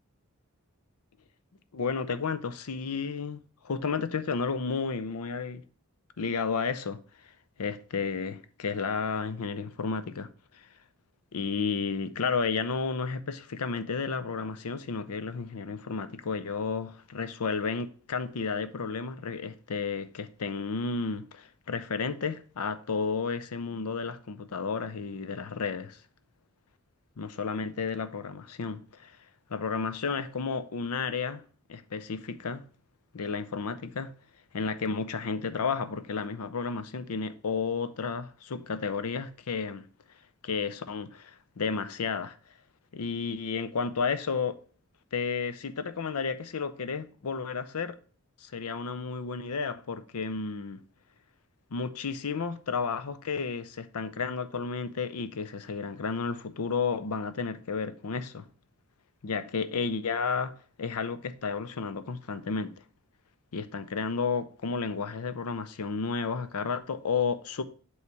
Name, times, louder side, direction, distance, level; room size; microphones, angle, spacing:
voice 1, 1.7-5.6 6.2-7.0 7.6-10.3 10.5-10.7 11.3-26.0 27.2-29.2 29.5-31.4 31.7-32.6 33.1-34.1 34.5-39.9 40.4-42.4 42.9-44.6 45.1-48.0 48.4-50.8 51.7-58.5 59.2-60.5 60.8-62.7 63.5-67.6, left 5 dB, 90° left, 0.6 m, -32 dB
8.3 x 3.2 x 4.5 m
head